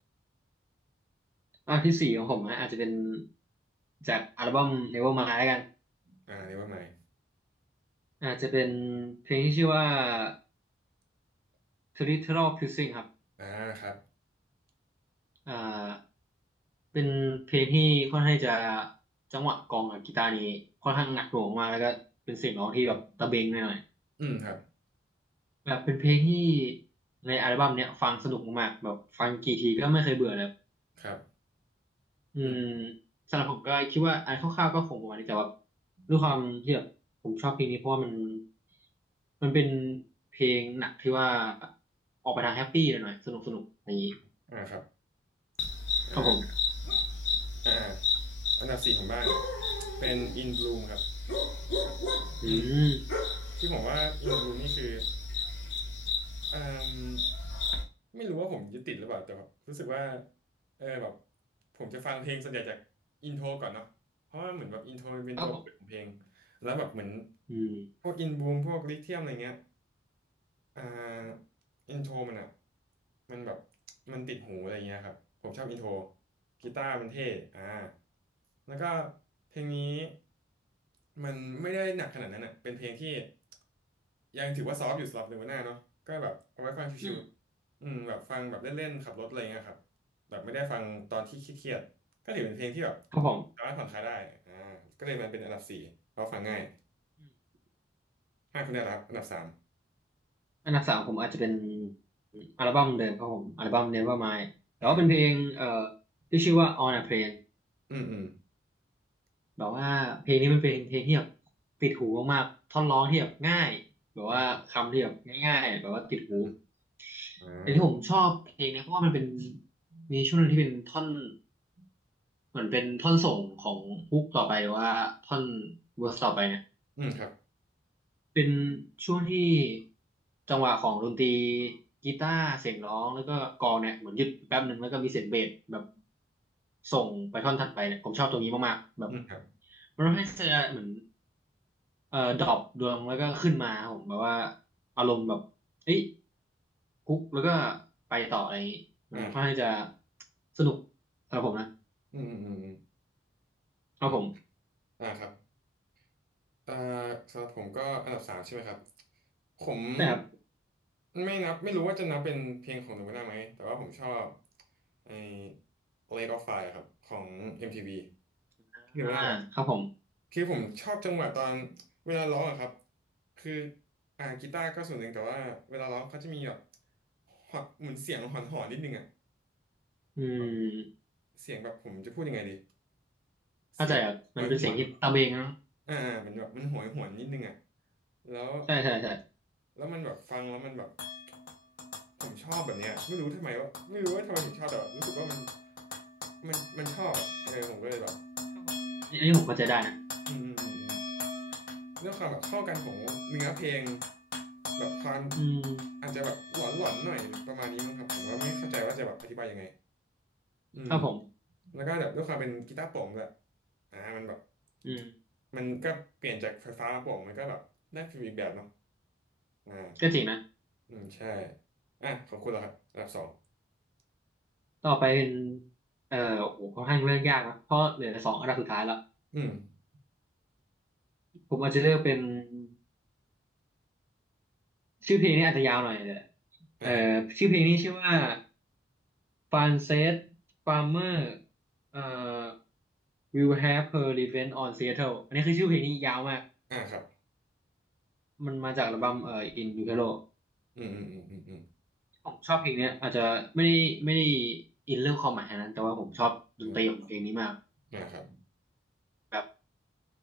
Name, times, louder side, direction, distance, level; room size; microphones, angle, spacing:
voice 1, 1.7-3.3 4.0-5.6 8.2-10.3 12.0-13.1 15.5-16.0 16.9-18.9 19.3-22.0 22.3-23.8 25.7-26.8 27.2-30.5 32.3-32.9 33.3-35.5 36.1-36.9 37.2-38.4 39.4-40.0 40.3-41.7 42.2-44.1 46.1-46.5 52.4-53.0 65.4-65.6 67.5-67.9 87.0-87.2 93.1-93.5 100.7-101.9 102.3-104.5 104.8-105.9 106.3-107.4 109.6-111.3 111.8-113.8 114.2-116.5 117.0-117.4 117.7-119.6 120.1-121.3 122.5-126.6 128.4-129.8 130.5-131.8 132.0-135.8 136.8-139.1 140.0-141.0 142.1-144.5 145.0-145.4 145.9-146.1 147.1-147.8 148.1-148.8 149.1-149.9 150.6-150.8 151.3-151.7 154.0-154.3 160.0-160.2 169.0-169.9 180.2-180.9 183.8-185.5 188.7-189.2 199.1-199.9 205.4-205.8 210.9-211.2 214.8-215.1 220.0-220.4 224.8-225.6 226.1-229.0 231.5-232.7 235.0-236.2 236.8-238.4 239.5-240.3 240.7-241.4 241.9-242.6 243.3-246.4 248.4-250.2 252.2-254.6 254.9-257.6 259.3-259.4, right 1 dB, 15° right, 0.4 m, -28 dB
voice 2, 6.1-6.9 13.4-14.0 24.2-24.6 31.0-31.2 32.4-32.5 36.0-36.1 44.5-44.8 46.1-46.3 47.6-48.0 48.6-49.4 50.0-51.0 52.4-52.7 53.6-55.1 56.5-57.3 58.1-60.2 60.8-61.2 61.7-62.8 63.2-63.9 64.3-65.5 65.9-67.3 68.0-69.6 70.8-71.4 71.9-72.5 73.3-73.6 74.1-75.1 75.4-76.1 76.6-77.9 78.7-79.1 79.5-80.1 81.2-83.3 84.3-85.8 86.1-87.2 87.8-89.8 90.3-91.8 92.3-93.0 93.6-95.9 96.2-96.8 98.5-99.5 104.8-105.0 107.9-108.4 114.3-114.4 116.4-116.5 117.4-117.8 119.9-120.2 121.8-121.9 127.0-127.3 139.1-139.5 149.1-149.4 152.1-152.8 154.0-154.2 155.0-155.3 156.7-158.8 159.6-160.2 161.1-164.4 165.1-165.6 166.1-168.1 168.9-169.4 170.3-172.7 173.4-173.7 174.2-176.6 177.3-179.0 181.4-182.6 183.9-184.0 184.4-184.9 185.9-187.5 188.2-188.7 189.8-190.9 192.2-195.5 196.4-198.2 200.3-201.0 202.0-204.0 204.8-205.4 206.0-209.7 210.7-211.1 211.7-213.3 213.9-214.4 215.5-217.6 217.9-218.7 219.7-220.0 220.9-221.5 222.0-223.3 229.3-229.7 236.8-237.0 246.7-247.0 250.8-251.7 256.6-256.8 257.9-258.4, right 2 dB, 55° right, 0.6 m, -37 dB
sound 1, 45.6-57.8, left 4 dB, 85° left, 0.8 m, -32 dB
sound 2, 191.0-193.5 193.7-209.2, left 2 dB, 55° left, 0.9 m, -39 dB
3.3 x 2.5 x 3.5 m
head